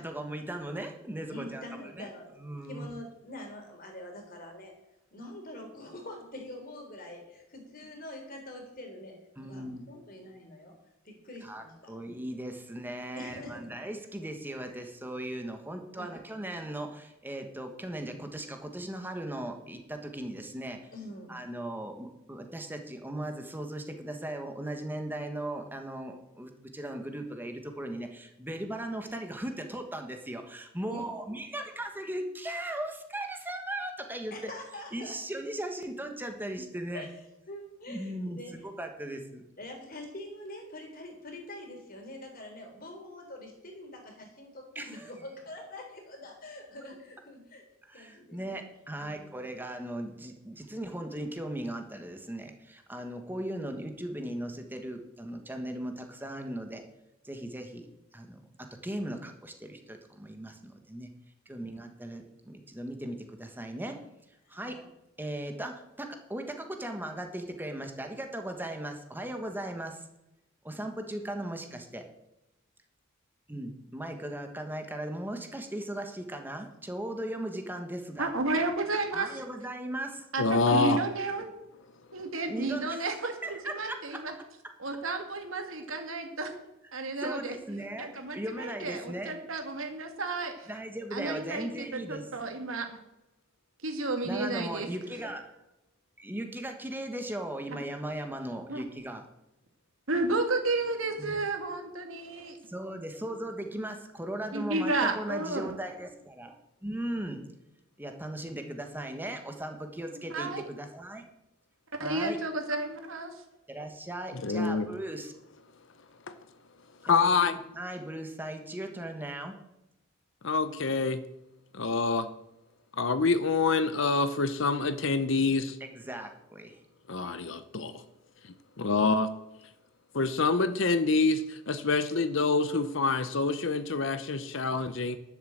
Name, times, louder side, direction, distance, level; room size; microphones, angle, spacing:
voice 1, 0.0-1.6 1.9-2.1 2.4-2.9 9.4-9.9 11.4-20.8 21.3-34.5 34.9-37.1 37.9-38.4 38.6-39.4 44.7-45.1 47.8-56.8 57.2-61.1 61.4-64.0 64.5-70.0 70.6-72.0 73.5-78.3 79.1-80.1 82.5-83.2 83.4-84.2 87.2-89.4 90.7-92.3 94.2-95.5 96.2-99.2 101.2-101.4 102.7-107.4 108.0-111.2 112.0-112.4 113.7-115.3 117.1-119.6 125.8-126.8, right 1 dB, 10° right, 1.4 m, -38 dB
voice 2, 1.3-2.3 2.6-4.7 5.1-10.7 11.0-11.9 13.1-13.7 14.6-14.8 15.9-16.1 20.9-21.3 30.9-31.1 34.3-35.2 36.9-38.5 39.6-47.6 47.9-48.4 49.0-49.3 61.5-61.6 64.4-64.8, left 1 dB, 45° left, 3.6 m, -45 dB
voice 3, 78.2-79.4 80.3-81.4 82.1-84.3 84.8-86.5 86.9-87.6 88.0-90.7 91.1-92.9 93.8-94.9 98.7-98.8 100.1-102.6 104.5-105.8 110.3-110.7 112.0-113.3, right 2 dB, 80° right, 2.2 m, -32 dB
voice 4, 80.4-81.0 114.3-114.9 116.3-116.4 117.0-117.6 120.4-121.2 121.7-122.3 123.0-125.8 127.1-128.0 128.8-129.3 130.1-135.2, left 4 dB, 65° left, 0.8 m, -26 dB
11.5 x 7.4 x 7.9 m
head